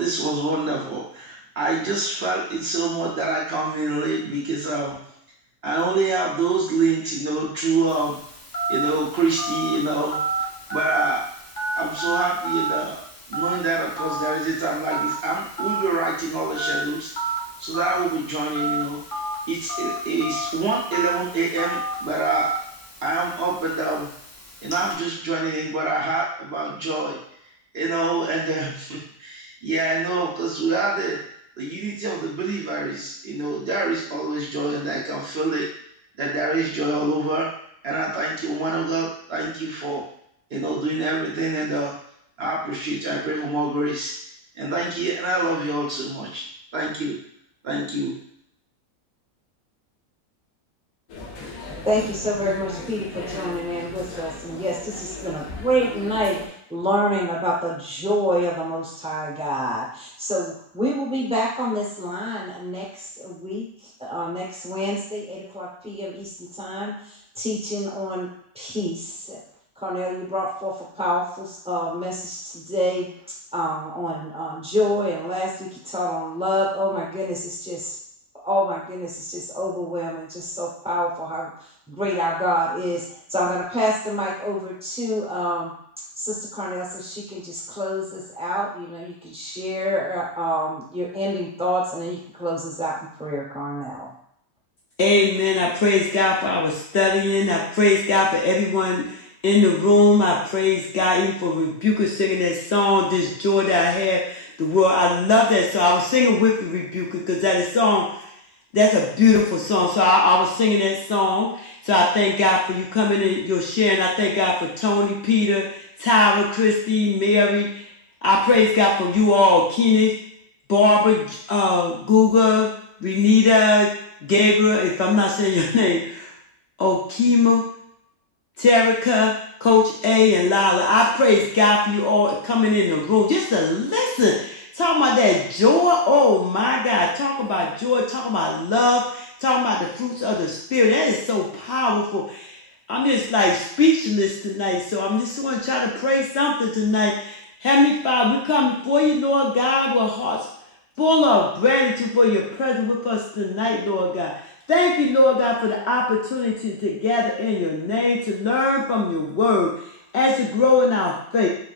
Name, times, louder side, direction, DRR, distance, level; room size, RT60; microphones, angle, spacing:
voice 1, 0.0-5.0 5.6-8.2 8.7-10.4 10.7-11.3 11.8-13.0 13.3-17.1 17.6-19.0 19.5-22.5 23.0-24.1 24.6-27.2 27.7-31.2 31.6-35.7 36.2-37.5 37.8-40.0 40.5-41.9 42.4-44.1 44.6-46.4 46.7-47.1 47.6-48.1, right 2 dB, 55° right, -3 dB, 0.8 m, -25 dB
Telephone, 7.9-24.9, right 2 dB, 35° left, 0.3 m, -30 dB
sound 1, 51.1-56.5, left 2 dB, 80° left, 1.2 m, -36 dB
voice 2, 51.8-56.4 56.7-63.7 64.0-66.9 67.4-68.3 68.5-69.4 69.8-73.1 73.5-77.9 78.4-81.5 81.9-83.0 83.3-85.7 86.2-94.1, equal, 5° right, -5 dB, 0.7 m, -27 dB
voice 3, 95.0-99.2 99.4-108.0 108.7-117.9 118.2-120.1 120.7-122.7 123.0-123.9 124.2-126.3 126.8-127.6 128.6-129.3 129.6-142.6 142.9-150.4 151.0-154.3 154.7-159.7 160.1-161.5, left 3 dB, 60° left, -2 dB, 0.8 m, -19 dB
4.9 x 2.5 x 2.4 m, 0.70 s
omnidirectional pair, 1.5 m